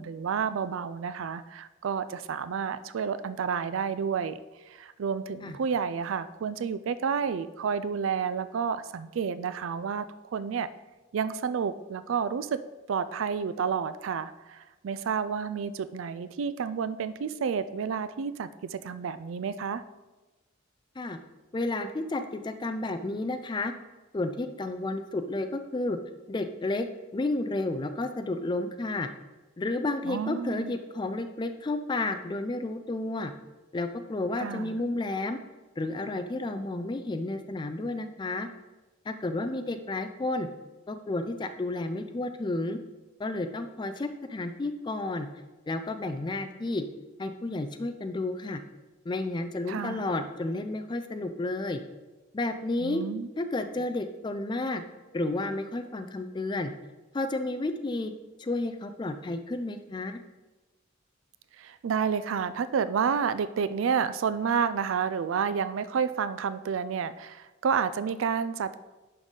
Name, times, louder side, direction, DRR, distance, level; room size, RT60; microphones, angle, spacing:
voice 1, 0.0-4.4 4.7-10.7 11.1-12.6 12.9-19.8 30.0-30.7 34.4-34.7 49.7-50.0 52.8-53.3 61.6-68.8, right 6 dB, 75° right, 14 dB, 0.4 m, -30 dB
voice 2, 21.5-23.7 24.1-26.0 26.3-26.9 27.1-29.1 29.6-33.3 33.7-35.4 35.8-38.5 39.1-40.5 40.9-42.8 43.2-45.3 45.7-46.8 47.2-48.6 49.1-51.8 52.3-53.0 53.4-54.8 55.1-56.7 57.1-58.1 58.4-60.2, left 2 dB, 20° left, 8 dB, 0.4 m, -31 dB
11.0 x 4.0 x 3.8 m, 1.1 s
head